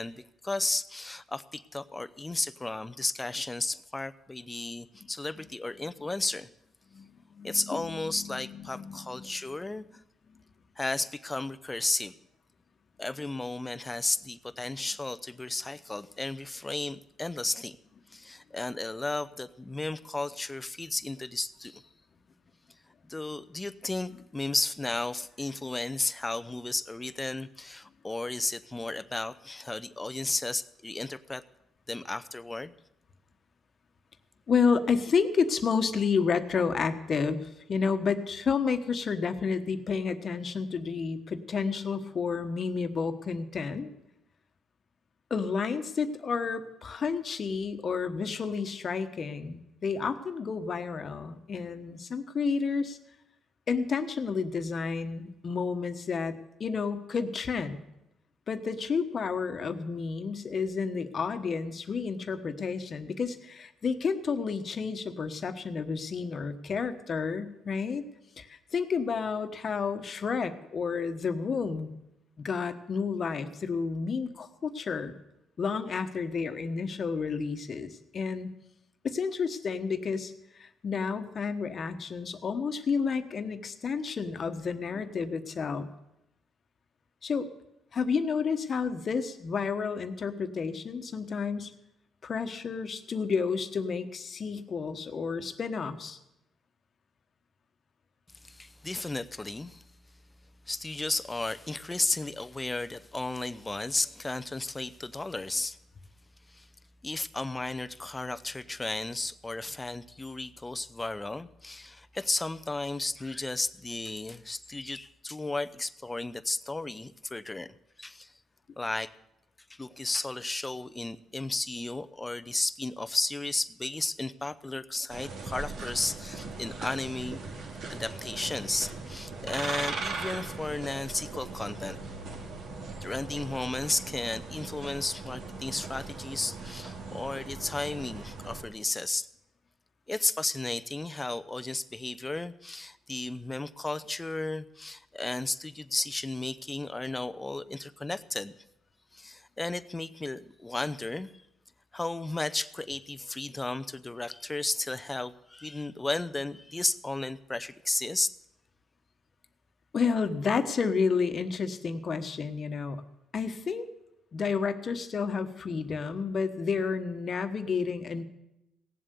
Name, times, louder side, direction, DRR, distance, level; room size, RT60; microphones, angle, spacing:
voice 1, 0.0-6.5 7.4-9.9 10.8-12.2 13.0-17.8 18.1-21.8 23.1-31.4 31.9-32.7 98.4-99.9 100.7-105.8 106.5-106.7 107.0-117.7 118.0-118.3 118.8-119.1 119.7-127.4 127.9-132.0 133.0-139.3 140.1-148.5 149.1-151.3 151.9-158.3, left 2 dB, 15° left, 12 dB, 0.6 m, -33 dB
voice 2, 6.9-9.4 34.5-43.9 45.3-53.0 53.7-57.8 58.5-68.0 68.4-71.9 72.4-75.1 75.6-78.5 79.0-85.9 87.2-87.5 87.9-91.7 92.2-96.2 159.9-163.0 163.3-163.9 164.3-168.2, left 5 dB, 50° left, 9 dB, 1.2 m, -31 dB
sound 1, 125.1-138.6, right 3 dB, 70° right, 2.6 m, -39 dB
17.0 x 7.6 x 8.3 m, 0.89 s
cardioid pair, 90°, 0 cm